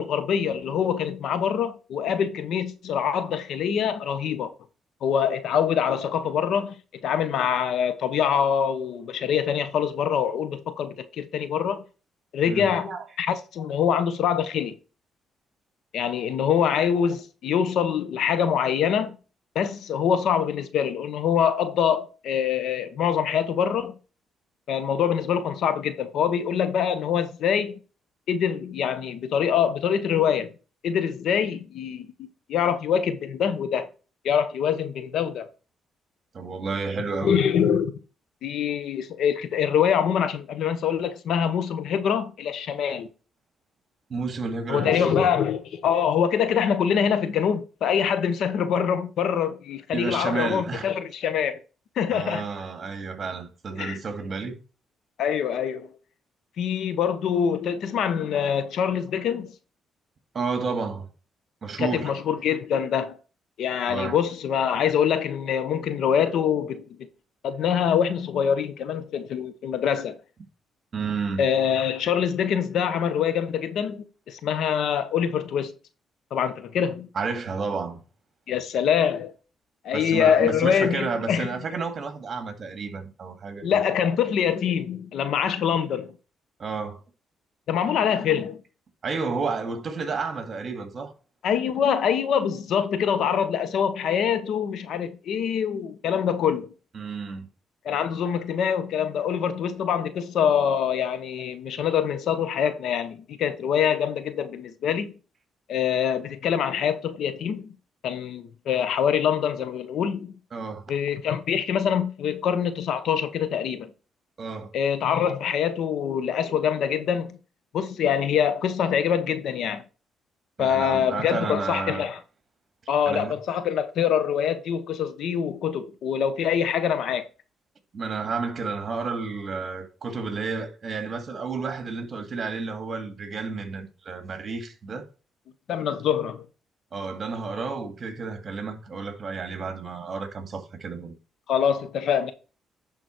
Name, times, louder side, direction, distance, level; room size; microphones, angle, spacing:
voice 1, 0.0-4.5 5.0-6.7 7.0-11.8 12.3-12.9 13.2-14.8 15.9-19.2 19.5-23.9 24.7-27.7 28.3-30.5 30.8-33.9 34.2-35.5 37.2-37.9 38.4-43.1 44.7-51.6 52.0-52.5 53.8-54.0 55.2-55.9 56.6-59.5 61.8-63.2 63.6-67.1 67.4-70.2 71.4-75.7 76.3-77.1 78.5-79.3 79.8-81.5 83.6-86.1 87.7-88.6 91.4-96.7 97.8-105.1 105.7-107.7 108.0-110.3 110.9-113.9 114.7-117.4 117.7-119.8 120.6-122.2 122.9-127.3 135.7-136.4 141.5-142.3, left 8 dB, 70° left, 1.0 m, -24 dB
voice 2, 12.5-13.0 36.3-37.4 44.1-45.3 49.9-50.9 52.1-54.5 60.3-61.1 61.6-62.1 63.9-64.2 70.9-71.5 77.1-78.0 79.9-83.8 86.6-87.0 89.0-91.1 96.9-97.5 110.5-110.8 114.4-114.7 120.6-122.1 123.1-123.4 127.9-135.0 136.9-141.1, right 4 dB, 45° right, 2.2 m, -31 dB
10.5 x 4.1 x 4.4 m
cardioid pair, 90°, 0 cm